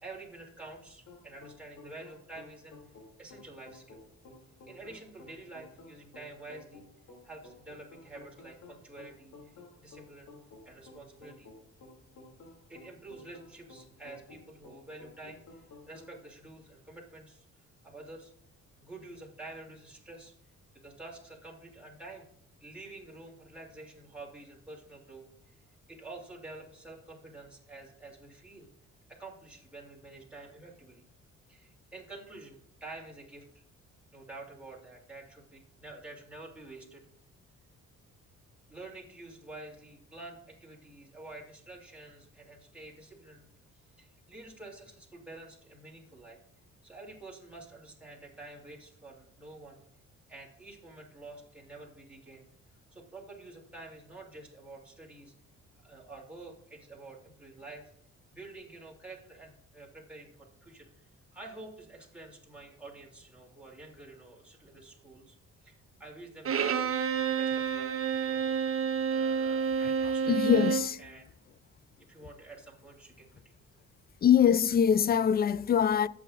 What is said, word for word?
Every minute counts, and understanding the value of time is an essential life skill. In addition to daily life, using time wisely helps in developing habits like punctuality, discipline, and responsibility. It improves relationships as people who value time respect the schedules and commitments of others. Good use of time reduces stress because tasks are completed on time, leaving room for relaxation, hobbies, and personal growth. It also develops self confidence as, as we feel accomplished when we manage time effectively. In conclusion, time is a gift, no doubt about that. That should be ne- that should never be wasted. Learning to use it wisely, plan activities, avoid distractions, and, and stay disciplined leads to a successful, balanced, and meaningful life. So every person must understand that time waits for no one, and each moment lost can never be regained. So proper use of time is not just about studies uh, or work; it's about improving life, building, you know, character, and uh, preparing for the future. I hope this explains to my audience, you know, who are younger, you know, still in the schools. I wish them the best of luck, you know, uh, and, and studies. Yes. And if you want to add some points, you can continue. Yes, yes, I would like to add.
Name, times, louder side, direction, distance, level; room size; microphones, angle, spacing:
voice 1, 0.0-2.8 3.2-4.0 4.7-6.9 7.2-10.3 10.6-11.5 12.7-17.4 17.8-18.3 18.8-22.3 22.6-25.5 25.9-28.7 29.1-31.1 31.5-33.6 34.1-37.0 38.7-43.5 44.0-46.4 46.8-49.8 50.3-52.5 52.9-55.3 55.8-57.9 58.3-65.4 65.6-66.9 67.4-67.9 68.2-68.5 69.1-71.2 72.1-73.3 73.6-73.7, right 2 dB, 5° right, 2.8 m, -49 dB
sound 1, 1.1-16.2, left 2 dB, 60° left, 2.8 m, -54 dB
Bowed string instrument, 66.4-70.9, right 6 dB, 50° right, 1.1 m, -29 dB
voice 2, 70.3-70.9 74.2-76.1, left 8 dB, 30° left, 0.4 m, -23 dB
14.0 x 7.8 x 2.5 m
cardioid pair, 90°, 30 cm